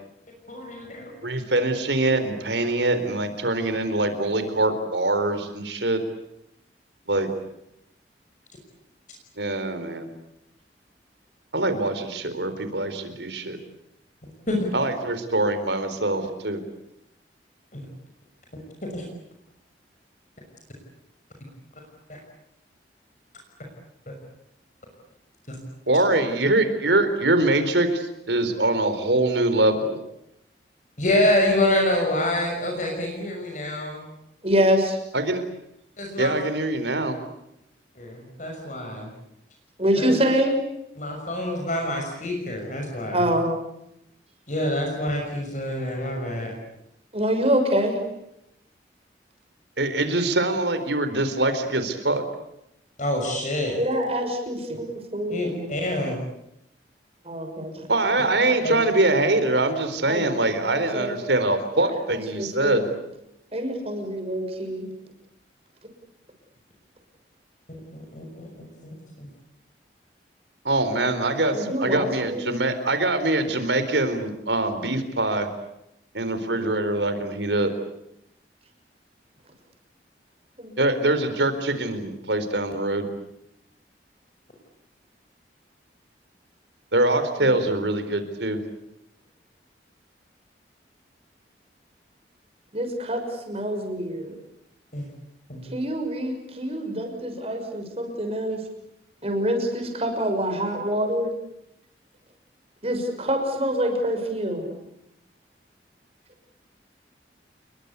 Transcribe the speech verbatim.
refinishing it and painting it and like turning it into like rolly cart bars and shit. Like, yeah, man. I like watching shit where people actually do shit. I like thrift storing by myself too. Wari, your your your matrix is on a whole new level. Yeah, you wanna know why? Okay, can you hear me now? Yes. I can. That's yeah, I can hear you now. Yeah, that's why. What'd you say? My phone was by my speaker. That's why. Oh. Yeah, that's why I keep saying that. My bad. No, you okay? It it just sounded like you were dyslexic as fuck. Oh shit. Did I ask you for food? You am. Oh, okay. Well, I, I ain't trying to be a hater. I'm just saying, like, I didn't understand a fuck thing you said. I'm hungry, low key. Oh man, I got I got me a Jama I got me a Jamaican uh, beef pie in the refrigerator that I can heat up. Yeah, there's a jerk chicken place down the road. Their oxtails are really good too. This cup smells weird. Can you read? Can you dunk this ice in something else and rinse this cup out with hot water? This cup smells like perfume.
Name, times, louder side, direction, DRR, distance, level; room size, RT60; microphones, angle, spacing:
voice 1, 0.5-1.1 14.5-14.7 17.7-17.8 18.9-19.0 22.1-22.2 24.1-24.2 25.5-25.6 31.0-34.1 36.0-36.3 38.0-39.1 40.0-40.1 41.0-43.3 44.5-46.5 53.0-53.8 55.3-56.2 58.6-58.7 67.7-69.3 94.9-95.1 95.5-95.6, left 1 dB, 45° left, 1 dB, 6.2 m, -27 dB
voice 2, 1.2-6.0 7.1-7.3 9.4-10.1 11.5-13.6 14.7-16.6 25.9-30.0 35.1-35.4 36.2-37.2 49.8-52.2 57.9-62.8 70.6-75.5 76.1-77.7 80.8-83.1 86.9-88.6, right 2 dB, 85° right, 10 dB, 4.1 m, -23 dB
voice 3, 34.4-35.0 39.8-40.5 43.1-43.6 47.1-48.0 53.8-55.7 57.2-57.9 60.1-60.3 60.9-61.1 61.8-61.9 62.3-62.9 63.5-64.9 71.5-72.4 80.6-80.8 87.4-87.6 92.7-93.2 93.5-94.4 95.7-98.6 99.2-101.3 102.8-104.7, equal, 35° right, 4 dB, 6.3 m, -25 dB
29.5 x 22.0 x 8.4 m, 0.82 s
head